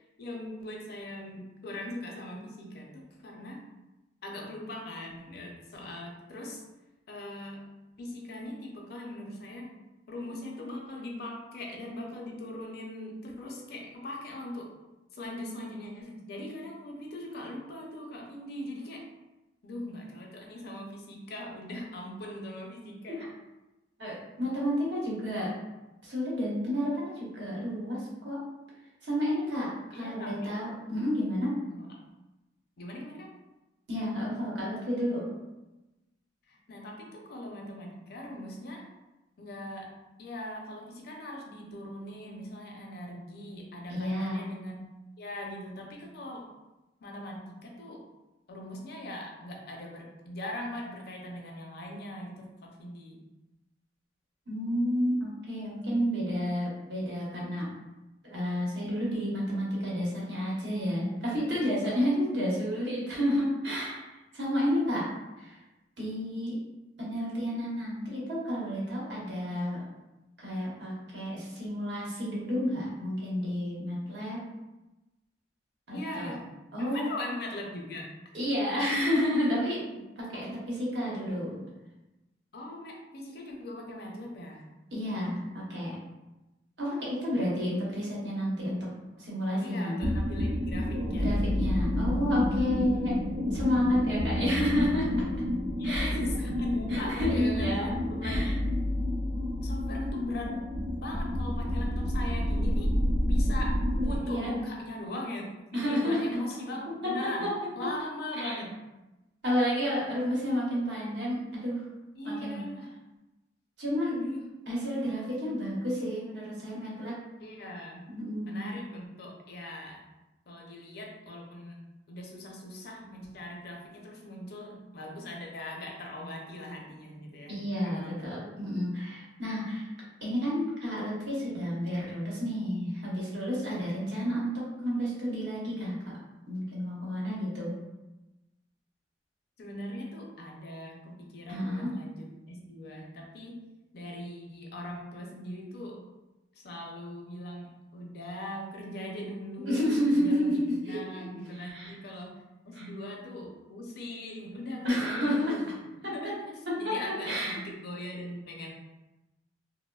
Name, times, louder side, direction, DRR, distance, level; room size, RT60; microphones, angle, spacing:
voice 1, 0.2-3.6 4.2-6.6 7.1-7.6 8.0-9.7 10.1-14.7 15.1-19.1 19.6-23.2 29.9-30.5 31.7-31.9 32.8-33.3 36.5-38.8 39.4-39.9 40.2-44.8 45.2-46.5 47.0-48.0 48.5-53.2 75.9-76.5 76.8-78.1 82.5-84.6 89.6-91.3 92.9-93.6 94.3-94.7 95.8-98.6 99.6-100.6 101.0-102.9 103.2-107.5 107.8-108.7 112.2-112.9 114.1-114.5 117.4-118.1 118.5-120.0 120.5-121.8 122.1-127.5 127.8-128.2 139.6-143.6 143.9-146.0 146.5-150.6 150.9-152.3 152.6-155.7 156.0-156.4 156.8-158.7, left 1 dB, 60° left, 0 dB, 0.5 m, -40 dB
voice 2, 24.0-25.5 26.0-28.4 29.0-29.7 29.9-31.5 33.9-35.2 43.9-44.4 54.5-57.7 58.2-65.0 65.4-65.6 66.0-66.5 67.0-69.8 70.4-74.4 75.9-76.4 76.7-77.1 78.3-79.8 80.2-81.5 84.9-85.4 85.7-86.0 86.8-88.8 89.2-90.0 91.2-93.1 93.5-95.1 95.8-96.2 96.9-97.9 98.2-98.5 104.2-104.5 105.7-106.2 107.2-107.5 108.4-108.5 109.4-111.8 112.3-112.6 113.8-114.2 114.7-117.1 118.1-118.8 127.5-129.9 130.2-135.9 136.5-137.8 141.5-141.9 149.7-151.2 151.6-151.9 152.8-152.9 154.8-155.6 156.0-156.3 156.7-156.9 157.2-157.6, equal, 75° right, -5 dB, 0.9 m, -30 dB
sound 1, 90.0-104.2, left 1 dB, 90° right, 0.6 m, -29 dB
2.9 x 2.0 x 2.2 m, 1.0 s
head